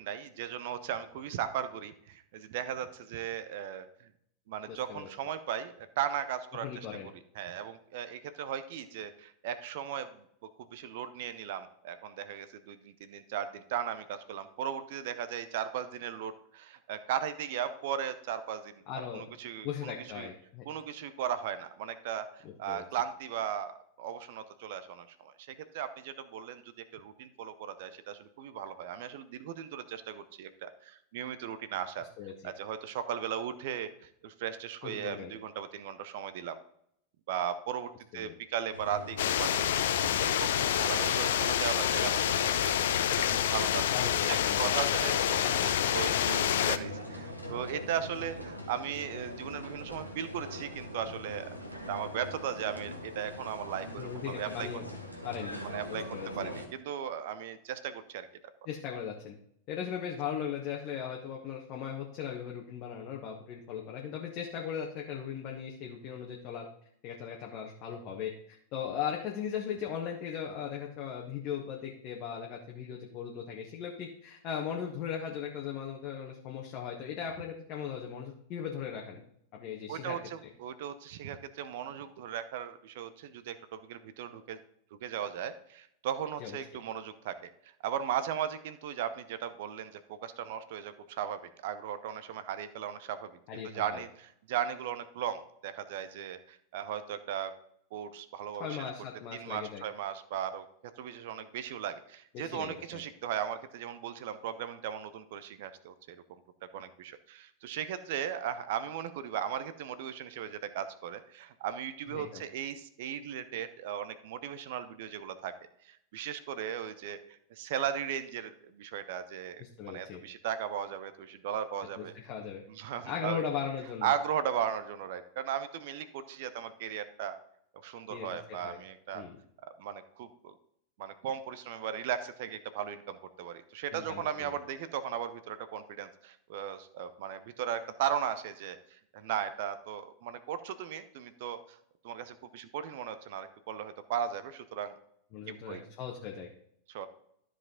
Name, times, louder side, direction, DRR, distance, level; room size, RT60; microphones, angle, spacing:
voice 1, 0.0-4.1 4.5-6.9 7.3-18.8 19.1-20.3 20.7-26.6 26.9-32.1 32.4-36.6 37.3-51.5 51.9-54.7 55.6-56.0 56.4-58.3 79.9-84.6 85.0-87.5 87.8-93.3 93.6-97.6 97.9-98.8 99.3-100.7 101.0-106.4 106.7-115.5 115.8-122.1 122.7-123.4 124.0-127.4 127.8-129.2 129.8-130.5 131.0-141.8 142.0-145.0 145.5-145.8 146.9-147.1, right 9 dB, 55° right, 13 dB, 0.7 m, -37 dB
voice 2, 4.7-5.1 6.6-7.1 18.9-19.2 19.6-20.6 22.4-22.8 32.2-32.5 34.8-35.3 38.1-38.3 43.9-44.7 45.4-45.7 54.0-54.8 55.2-55.6 55.9-56.3 58.7-59.3 59.7-66.7 67.0-79.2 79.5-80.2 86.4-86.6 93.5-94.0 98.6-99.8 102.3-103.0 112.1-112.4 119.6-120.2 122.0-122.6 123.1-124.1 128.1-128.3 128.6-128.8 129.1-129.4 133.9-134.5 145.3-146.5, left 8 dB, 40° left, 0 dB, 1.2 m, -38 dB
sound 1, 38.7-56.7, equal, 90° right, 1.5 m, -42 dB
sound 2, 39.2-46.8, left 11 dB, 60° left, 0.4 m, -28 dB
13.0 x 5.1 x 3.8 m, 0.71 s
figure-of-eight pair, 90°, 0 cm